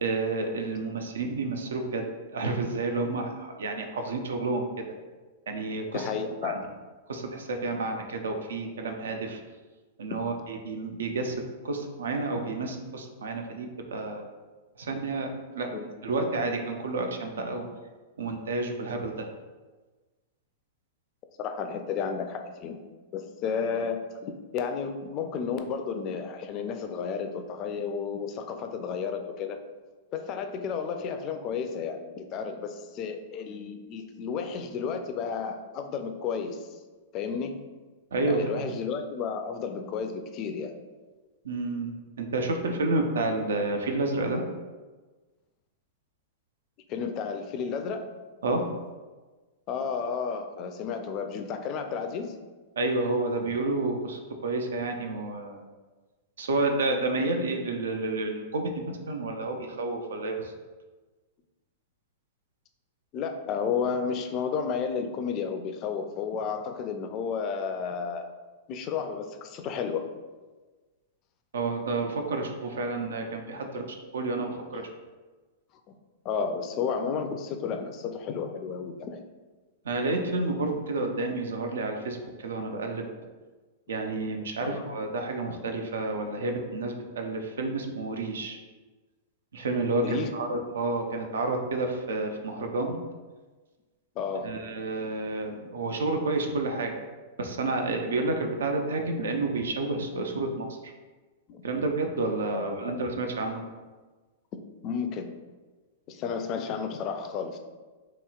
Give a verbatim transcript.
آآ الممثلين بيمثّلوا بجد، عارف إزاي؟ اللي هُم ح يعني حافظين شغلهم كده، يعني دي قصة حقيقة فعلًا. قصة تحسّها فيها معنى كده وفي كلام هادف، إن هو بي بي بيجسّد قصة معيّنة أو بيمثّل قصة معيّنة، فدي بتبقى باحسّها إن هي لأ، دلوقتي عادي كان كلّه أكشن بقى و ومونتاج والهبل ده. بصراحة الحتّة دي عندك حق فيها، بس يعني ممكن نقول برضه إن عشان الناس اتغيّرت والتغي والثقافات اتغيّرت وكده، بس على قد كده والله في أفلام كويسة يعني بتتعرض، بس ال ال الوِحِش دلوقتي بقى أفضل من الكويس، فاهمني؟ يعني أيوه. الوِحِش دلوقتي بقى أفضل من الكويس بكتير يعني. إمم. أنت شُفت الفيلم بتاع الفيل الأزرق ده؟ الفيلم بتاع الفيل الأزرق؟ آه. آه، آه، سمعته بقى، مش بتاع كريم عبد العزيز؟ أيوه هو ده، بيقولوا قصته كويسة يعني و بس هو ده ده ميّال إيه لل لل للكوميدي مثلًا والّا هو بيخوّف والّا إيه بالضبط؟ لأ، هو مش موضوع ميال للكوميدي أو بيخوّف، هو أعتقد إن هو مش رعب بس قصته حلوة. آه، ده بافكّر أشوفه فعلًا، كان في حد رشّحه لي وأنا بافكّر أشوفه. آه، بس هو عمومًا قصته لأ، قصته حلوة، حلوة أوي كمان. أنا لقيت فيلم برضه كده قدّامي ظهر لي على الفيسبوك كده وأنا باقلِّب، يعني مش عارف آه، هو ده حاجة مختلفة والّا هي بت الناس بتألِّف، فيلم اسمه ريش، الفيلم اللي هو كان ريش؟ اتعرض آه، كان اتعرض كده في في مهرجان. آه، آآ هو شغله كويس وكل حاجة، بس أنا بيقول لك البتاع ده اتهاجم لإنه بيشوّه ص صورة مصر، الكلام ده بجد والّا والّا أنت ما آه، سمعتش عنه؟ ممكن، بس أنا ما سمعتش عنه بصراحة خالص.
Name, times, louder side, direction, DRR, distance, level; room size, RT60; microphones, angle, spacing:
voice 1, 0.0-2.0 2.3-4.8 5.5-6.1 6.4-6.5 7.1-9.4 10.0-11.4 11.6-14.2 14.8-15.7 16.0-17.7 18.2-19.3 38.1-38.8 41.4-41.9 42.2-44.4 48.4-48.7 52.8-55.6 56.4-58.7 59.1-60.5 71.5-73.8 74.1-74.8 79.8-83.1 83.9-88.6 89.5-93.0 94.4-97.1 97.4-100.9 101.6-103.6, right 2 dB, 80° right, 4 dB, 0.4 m, -30 dB
voice 2, 5.9-6.6 10.1-10.2 15.7-15.8 21.4-22.8 23.1-29.6 30.1-36.6 37.1-37.6 38.2-40.7 46.9-48.1 49.7-52.3 63.1-68.2 68.7-70.0 75.9-76.0 76.2-79.2 84.6-84.9 90.0-90.3 94.2-94.5 101.5-101.6 102.5-102.9 104.8-105.3 106.1-107.6, left 6 dB, 40° left, 6 dB, 0.3 m, -32 dB
2.9 x 2.9 x 2.3 m, 1.3 s
hypercardioid pair, 105°, 0 cm